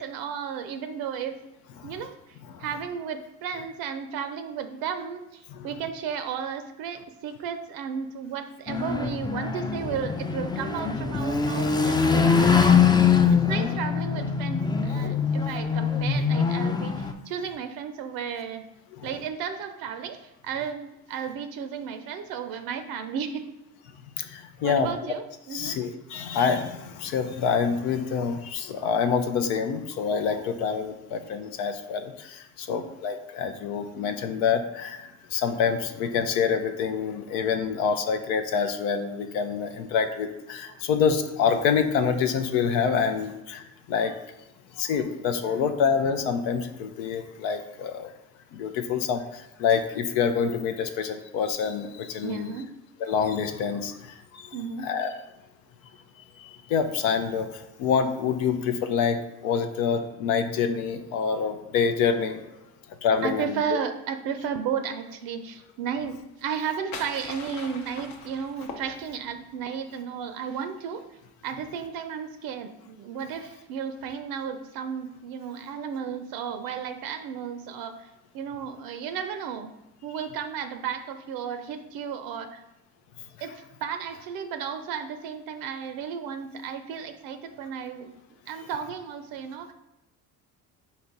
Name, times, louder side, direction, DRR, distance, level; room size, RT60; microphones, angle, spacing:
voice 1, 0.0-1.3 1.8-18.6 19.0-23.5 24.6-25.8 32.7-33.0 40.7-40.9 42.9-43.1 52.2-52.7 54.5-54.9 63.2-79.8 80.0-82.6 83.4-83.5 83.8-88.1 88.5-89.7, right 7 dB, 65° right, 8 dB, 0.5 m, -34 dB
sound 1, 8.7-17.1, left 6 dB, 10° left, 0.4 m, -23 dB
voice 2, 24.2-24.9 25.5-44.1 44.7-48.1 48.5-52.5 53.0-54.6 54.8-55.1 56.4-62.4 63.0-63.8, left 6 dB, 85° left, 7 dB, 0.5 m, -27 dB
sound 2, 66.4-69.4, left 4 dB, 60° left, 0.8 m, -41 dB
4.0 x 2.8 x 4.6 m, 0.97 s
supercardioid pair, 65°, 38 cm